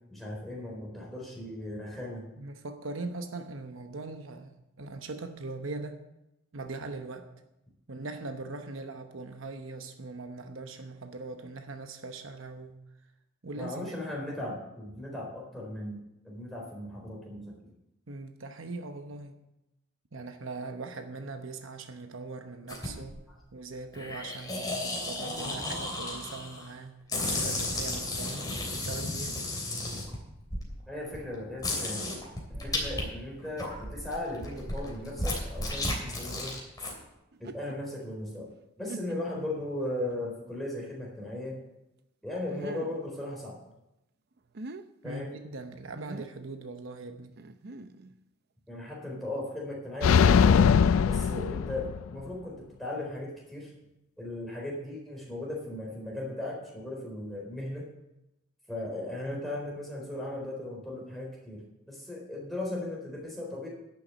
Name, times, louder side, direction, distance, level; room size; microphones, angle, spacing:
voice 1, 0.1-2.2 13.6-17.6 23.3-23.4 30.9-32.1 32.5-36.5 37.4-38.5 38.8-41.6 42.2-43.6 45.0-45.3 46.1-46.2 48.7-50.7 51.0-53.7 54.2-57.9 58.7-61.6 61.9-63.7, left 1 dB, ahead, 4.0 m, -37 dB
voice 2, 2.4-6.0 6.5-7.3 7.9-12.8 13.4-13.9 18.1-19.4 20.1-23.2 23.5-27.0 27.3-29.4 32.7-32.9 45.0-47.3, right 3 dB, 75° right, 1.0 m, -41 dB
sound 1, 22.7-23.2 23.9-26.7 27.1-30.6 31.1-31.2 31.6-33.0 33.4-36.9, left 2 dB, 20° left, 3.2 m, -33 dB
sound 2, 37.3-37.8 38.4-38.5 38.9-39.4 40.1-40.2 42.5-43.0 44.4-44.8 46.0-46.4 47.4-48.2, right 3 dB, 55° right, 0.6 m, -43 dB
sound 3, 50.0-52.2, left 6 dB, 90° left, 0.4 m, -21 dB
11.5 x 7.0 x 8.1 m
head